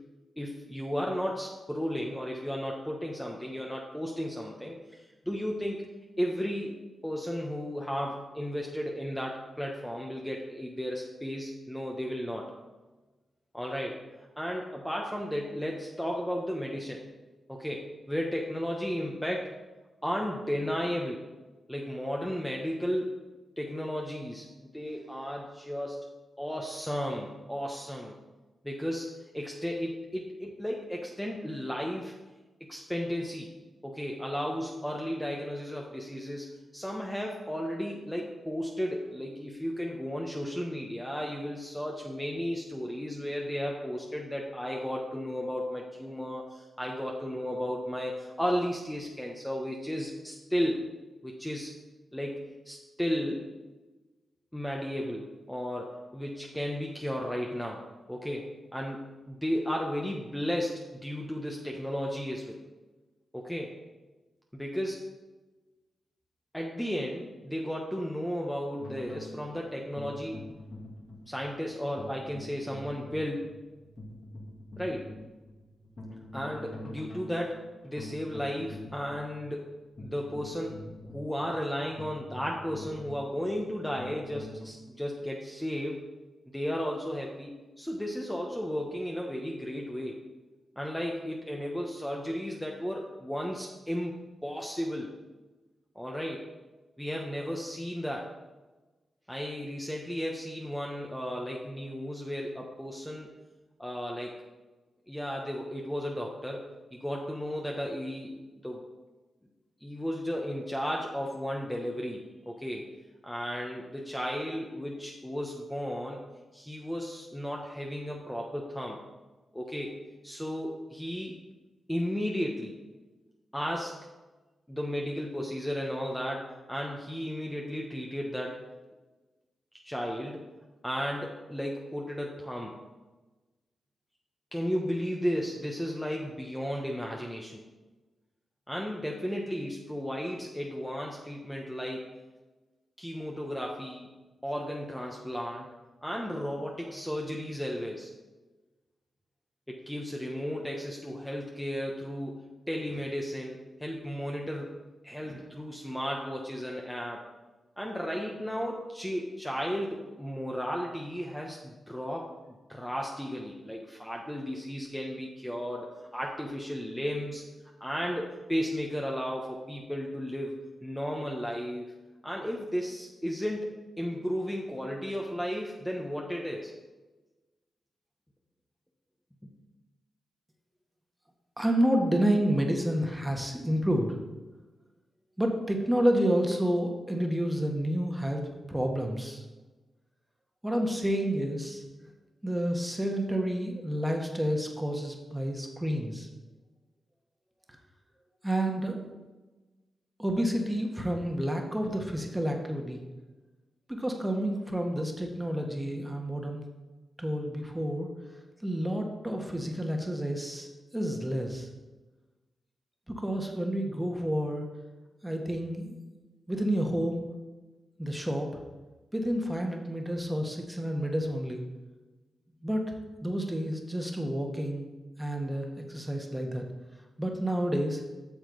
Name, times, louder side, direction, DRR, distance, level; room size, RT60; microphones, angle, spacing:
voice 1, 0.4-5.8 6.2-6.7 7.0-12.5 13.5-14.0 14.4-17.1 17.5-19.5 20.0-21.2 21.7-23.2 23.6-26.0 26.4-28.1 28.6-32.1 32.7-33.5 33.8-50.8 51.2-51.7 52.1-53.4 54.5-57.8 58.1-62.6 63.3-63.8 64.5-65.0 66.5-70.4 71.3-73.5 74.8-75.1 76.3-79.7 80.0-80.8 81.1-86.0 86.5-87.5 87.8-90.2 90.8-94.1 94.4-95.1 95.9-96.4 97.0-98.3 99.3-103.3 103.8-104.4 105.1-108.8 109.8-112.9 113.2-116.2 116.5-119.0 119.5-119.9 120.2-121.3 121.9-122.8 123.5-124.0 124.7-128.6 129.8-130.5 130.8-132.7 134.5-137.6 138.7-142.1 143.0-144.1 144.4-145.7 146.0-148.1 149.7-154.8 155.0-157.2 157.8-167.4 167.8-171.9 172.2-176.7, equal, 5° left, -1 dB, 1.2 m, -34 dB
sound 1, 68.8-84.7, left 1 dB, 50° left, 2.5 m, -45 dB
voice 2, 181.6-184.2 185.4-188.4 188.7-189.4 190.6-191.8 192.4-196.3 198.4-199.1 200.2-203.0 203.9-206.6 207.2-208.1 208.6-210.7 210.9-211.7 213.1-214.7 215.2-215.9 216.5-217.2 218.0-218.6 219.1-221.6 222.6-222.8 223.2-224.8 225.2-226.6 227.2-228.0, equal, 10° right, 2 dB, 1.6 m, -29 dB
8.2 x 6.4 x 4.1 m, 1.2 s
supercardioid pair, 45°, 0 cm